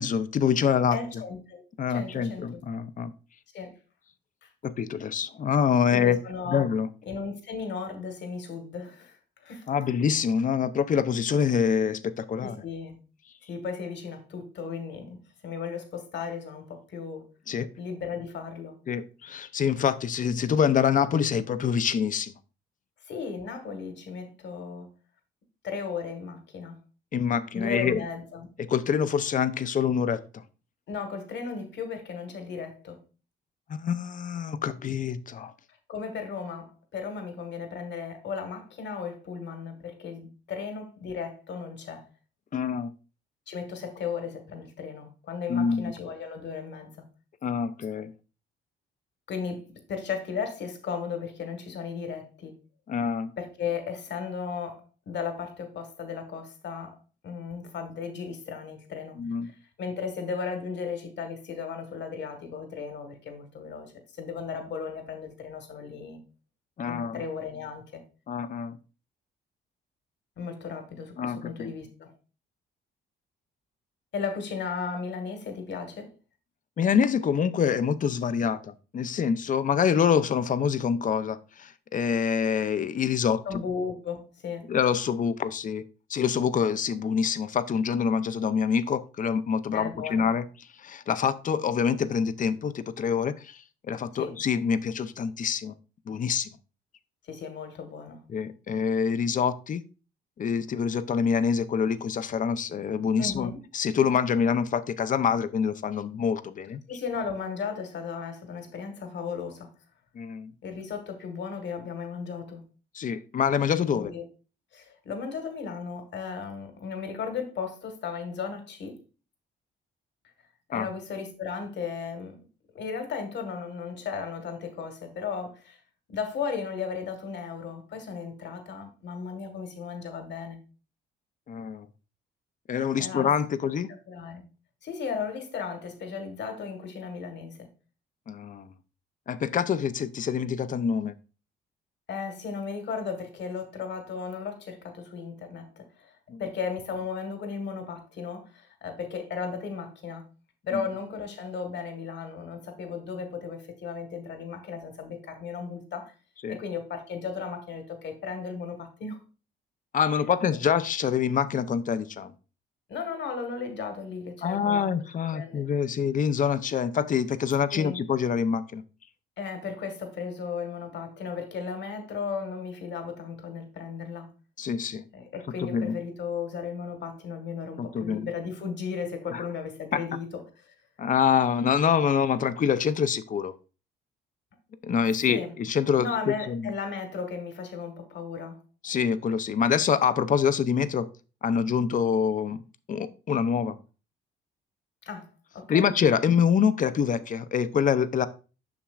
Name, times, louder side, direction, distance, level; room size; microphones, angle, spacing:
voice 1, 0.0-1.0 1.8-3.1 4.6-6.2 6.5-6.9 9.7-12.6 17.5-17.7 18.9-22.3 27.1-28.0 28.6-30.4 33.7-35.5 42.5-42.9 45.5-45.9 47.4-48.1 52.9-53.3 59.2-59.5 66.8-67.2 68.3-68.8 71.2-71.7 76.8-83.4 84.7-85.8 86.1-90.4 90.8-93.6 93.9-95.7 96.1-96.5 98.3-99.8 100.4-106.8 110.2-110.5 112.9-114.1 120.7-120.9 131.5-131.9 132.7-133.9 138.3-138.7 139.3-141.1 146.3-146.4 156.4-156.6 159.9-162.3 164.4-168.8 174.6-175.0 175.6-175.9 177.8-178.3 179.3-179.4 181.0-183.5 184.8-186.1 186.5-186.6 188.8-191.1 191.4-192.6 192.9-193.8 195.7-198.3, left 7 dB, 40° left, 0.5 m, -26 dB
voice 2, 0.9-1.6 1.9-2.6 3.5-3.8 4.4-4.5 5.9-6.7 7.0-9.7 12.4-13.0 13.5-15.2 15.4-17.2 17.8-18.8 23.0-24.9 25.6-26.8 27.5-28.5 30.9-33.0 35.9-42.1 43.5-47.0 49.3-52.5 53.4-57.0 57.2-59.2 59.4-59.5 59.8-66.2 66.8-68.0 70.4-72.1 74.1-76.1 83.4-84.7 89.7-90.3 94.1-94.3 97.2-98.2 103.2-103.6 106.9-109.7 110.6-112.6 113.9-114.2 114.7-119.0 120.7-122.4 122.7-125.8 126.1-130.6 133.0-133.3 134.1-134.4 134.8-137.7 142.1-150.3 150.7-156.1 156.5-159.2 162.9-164.9 165.3-165.6 167.7-168.0 169.4-174.3 175.1-180.7 185.3-185.5 185.9-188.6 195.0-195.9, left 6 dB, 65° left, 1.4 m, -35 dB
7.2 x 5.9 x 2.4 m
cardioid pair, 90°, 20 cm